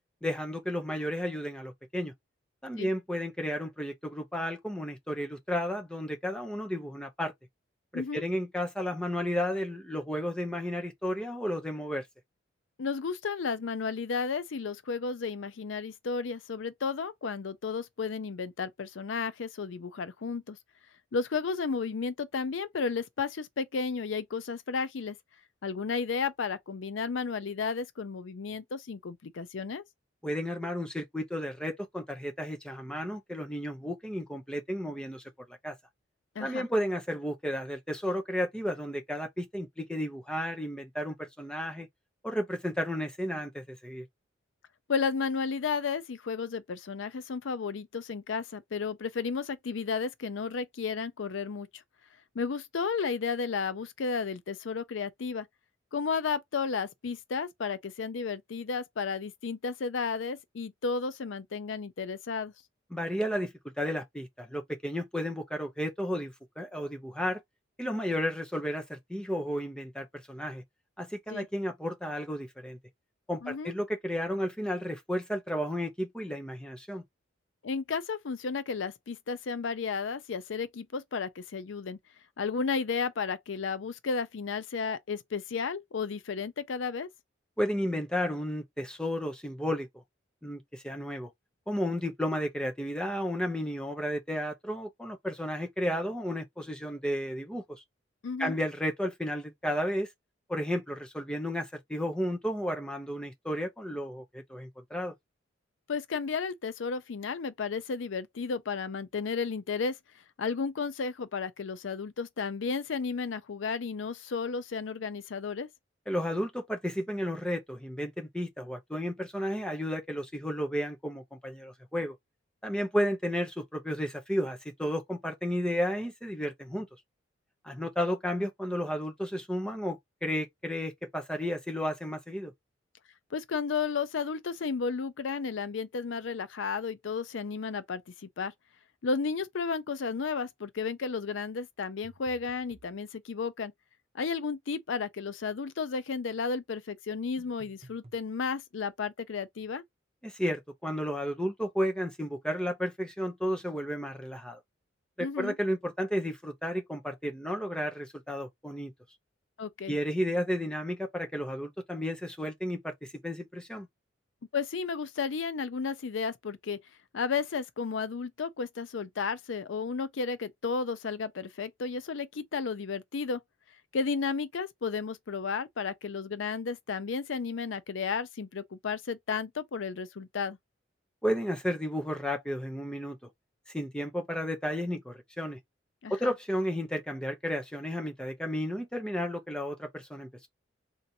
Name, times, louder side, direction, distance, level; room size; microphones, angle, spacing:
voice 1, 0.2-2.1 2.6-7.3 7.9-12.0 30.2-35.2 35.5-35.7 36.4-41.9 42.2-44.1 62.9-67.4 67.8-70.6 71.0-72.8 73.3-77.0 87.6-89.9 90.4-91.3 91.7-97.8 98.4-100.1 100.5-105.1 116.1-122.1 122.6-126.9 127.6-132.5 150.2-154.6 155.2-158.9 159.9-162.9 163.2-163.9 181.2-183.2 183.7-185.6 186.1-190.5, equal, 5° left, 0.7 m, -33 dB
voice 2, 7.9-8.2 12.8-20.6 21.1-25.2 25.6-29.8 36.4-36.7 44.9-51.8 52.3-55.5 55.9-62.5 71.3-71.5 73.4-73.7 77.6-82.0 82.4-87.1 98.2-98.5 105.9-110.0 110.4-115.7 133.3-138.5 139.0-143.7 144.1-149.8 155.2-155.5 159.6-160.0 164.5-166.8 167.1-173.4 173.9-180.6 186.0-186.3, left 5 dB, 80° left, 0.5 m, -33 dB
sound 1, 142.0-142.9 147.4-148.2, right 2 dB, 30° right, 0.8 m, -55 dB
3.3 x 2.7 x 2.7 m
head